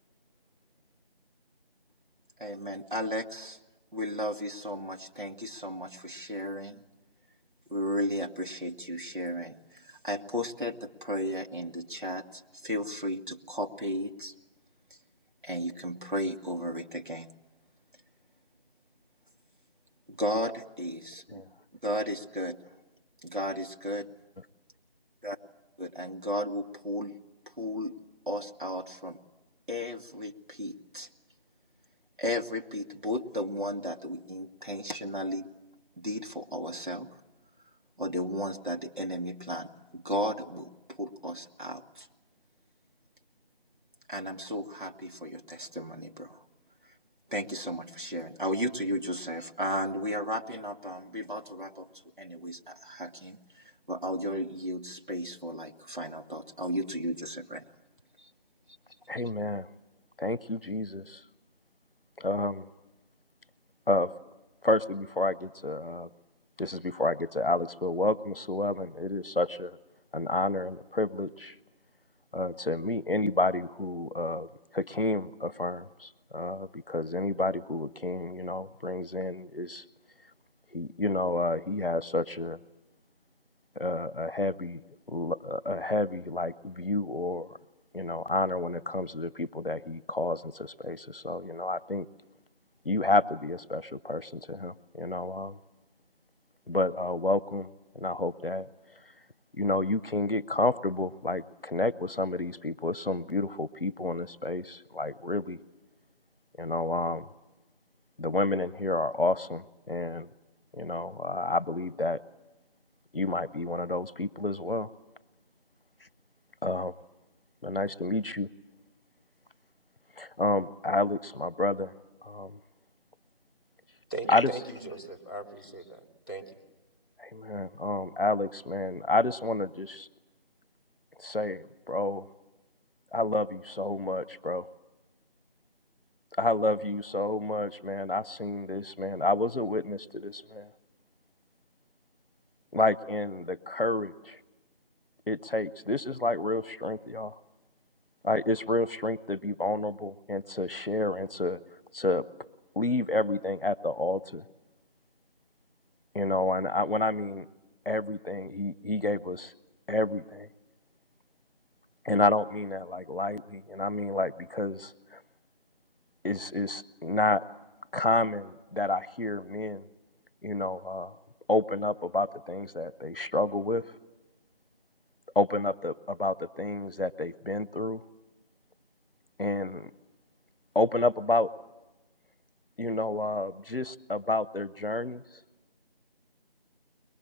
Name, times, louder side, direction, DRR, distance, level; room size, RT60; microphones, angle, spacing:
voice 1, 2.4-3.6 3.9-6.8 7.7-14.3 15.4-17.3 20.1-21.4 21.8-22.6 23.2-24.1 25.2-25.4 25.8-27.2 27.5-27.9 28.3-29.2 29.7-31.1 32.2-35.5 36.0-37.1 38.0-42.1 44.1-46.4 46.8-46.9 47.3-51.9 52.2-57.7 58.2-58.3, equal, 55° right, 1 dB, 1.9 m, -34 dB
voice 2, 59.1-59.7 60.2-61.2 62.2-62.7 63.9-64.1 64.6-66.1 66.6-69.8 70.1-71.5 72.3-74.5 74.7-79.8 80.7-82.6 83.8-84.8 85.1-87.6 87.9-92.1 92.8-95.6 96.7-97.7 97.9-98.7 99.5-105.6 106.6-107.3 108.2-110.3 110.7-112.2 113.1-114.9 116.6-116.9 117.6-118.5 120.2-121.9 122.2-122.6 124.3-124.6 127.2-130.1 131.2-132.3 133.1-134.7 136.4-140.7 142.7-144.4 145.3-147.4 148.2-151.6 151.9-152.2 152.8-154.4 156.1-157.4 157.9-159.5 159.9-160.5 162.0-165.2 166.2-167.4 167.9-169.9 170.4-171.1 171.5-173.8 175.4-178.0 179.4-179.9 180.7-181.5 182.8-185.2, left 2 dB, 65° left, 18 dB, 0.9 m, -30 dB
voice 3, 124.1-126.5, right 2 dB, 25° left, 4 dB, 2.3 m, -39 dB
23.0 x 20.5 x 8.8 m, 1.1 s
figure-of-eight pair, 175°, 30 cm